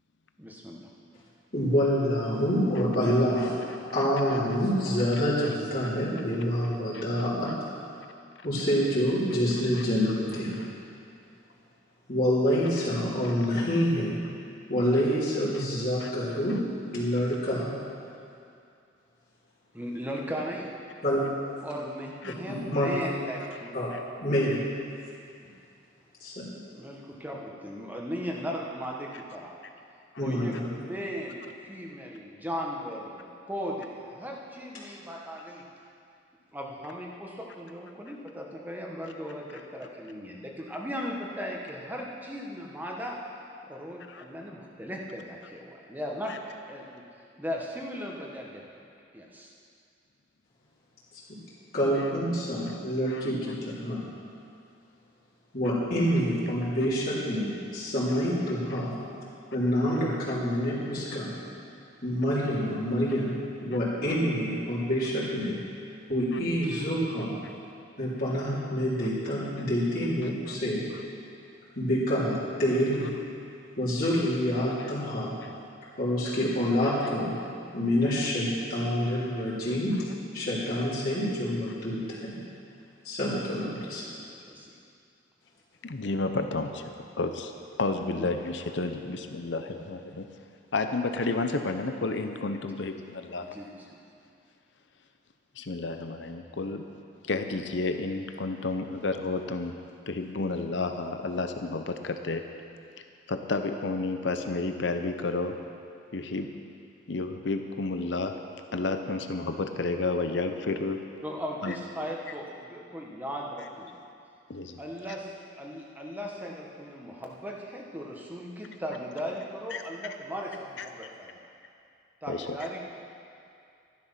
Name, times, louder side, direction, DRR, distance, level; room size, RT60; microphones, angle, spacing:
voice 1, 0.4-0.9 19.7-20.7 21.6-23.9 26.7-29.5 30.2-35.6 36.5-43.2 43.7-46.3 46.7-47.0 47.4-48.6 49.1-49.5 84.0-84.7 88.0-88.3 93.5-93.8 111.2-113.9 114.8-121.4 122.2-122.8, equal, 10° right, -1 dB, 1.3 m, -37 dB
voice 2, 1.5-3.6 3.9-7.5 8.4-10.6 12.1-14.2 14.7-17.8 21.0-21.3 22.5-22.9 23.7-23.9 24.2-24.6 26.2-26.6 30.2-30.7 51.7-54.1 55.5-59.0 59.5-61.3 62.0-63.3 63.6-65.6 66.1-67.4 68.0-70.9 71.8-73.1 73.8-75.3 76.0-77.4 77.7-80.0 80.3-82.4 83.0-84.0, equal, 50° left, -9 dB, 3.5 m, -27 dB
voice 3, 85.8-87.5 87.8-90.3 90.7-93.6 95.6-96.9 97.2-99.7 100.0-102.5 103.3-105.6 106.1-106.5 107.1-108.4 108.7-111.0 111.6-111.8 114.5-114.8 119.7-119.8 120.8-120.9 122.3-122.6, left 3 dB, 65° left, 7 dB, 0.7 m, -31 dB
13.0 x 12.0 x 5.9 m, 2.5 s
head